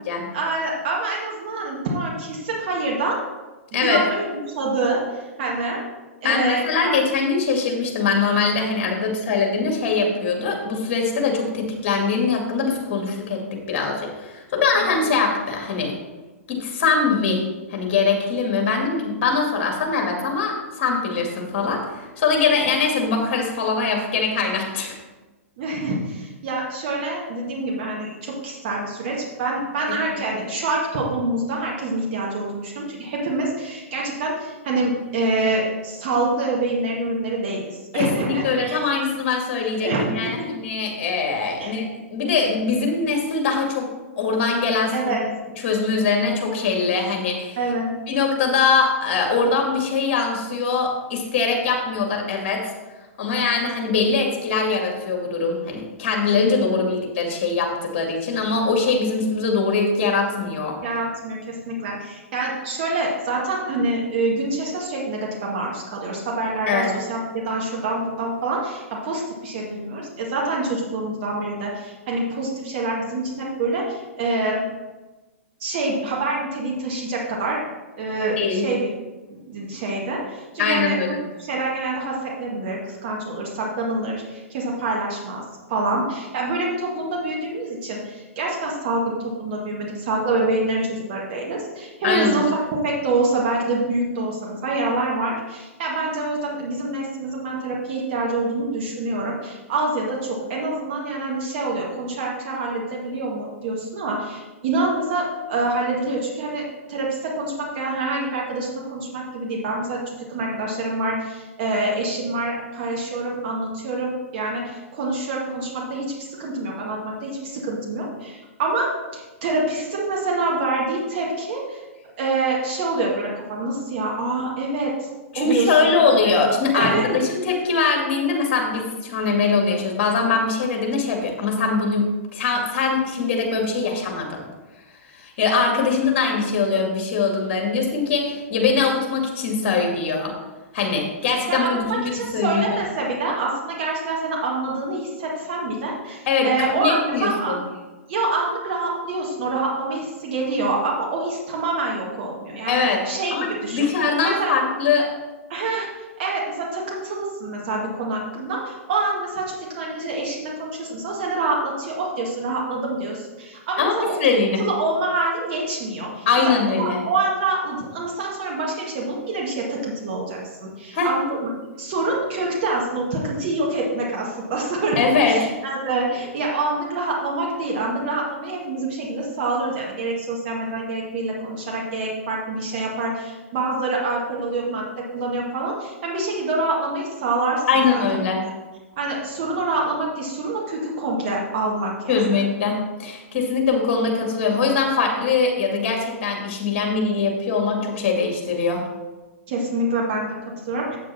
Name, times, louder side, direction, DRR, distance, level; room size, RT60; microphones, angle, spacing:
voice 1, 0.3-3.2 3.7-5.8 6.2-6.9 25.6-38.8 39.7-40.5 41.6-41.7 44.9-45.3 47.6-47.9 60.8-74.6 75.6-77.6 78.0-78.9 79.3-85.4 85.7-121.8 122.2-125.1 125.3-126.3 126.7-127.2 135.9-136.0 141.5-147.6 148.1-153.3 153.6-153.9 154.2-154.6 155.5-155.9 156.2-164.2 164.6-166.3 166.8-171.5 171.8-188.2 189.0-192.4 199.5-201.0, right 2 dB, 50° right, -3 dB, 2.0 m, -26 dB
voice 2, 6.2-16.0 16.5-17.4 17.7-25.0 37.9-41.9 42.1-43.9 44.2-45.2 45.6-47.6 48.1-52.7 53.2-60.8 66.7-66.9 78.4-78.7 80.6-81.2 92.0-92.4 125.3-134.4 135.1-140.3 140.7-142.8 146.3-147.6 152.7-153.0 153.3-155.1 163.8-164.6 166.3-167.0 170.9-171.1 175.0-175.4 187.7-188.4 192.1-198.8, left 4 dB, 50° left, 1 dB, 2.3 m, -22 dB
8.4 x 7.5 x 4.2 m, 1.1 s
figure-of-eight pair, 110°, 8 cm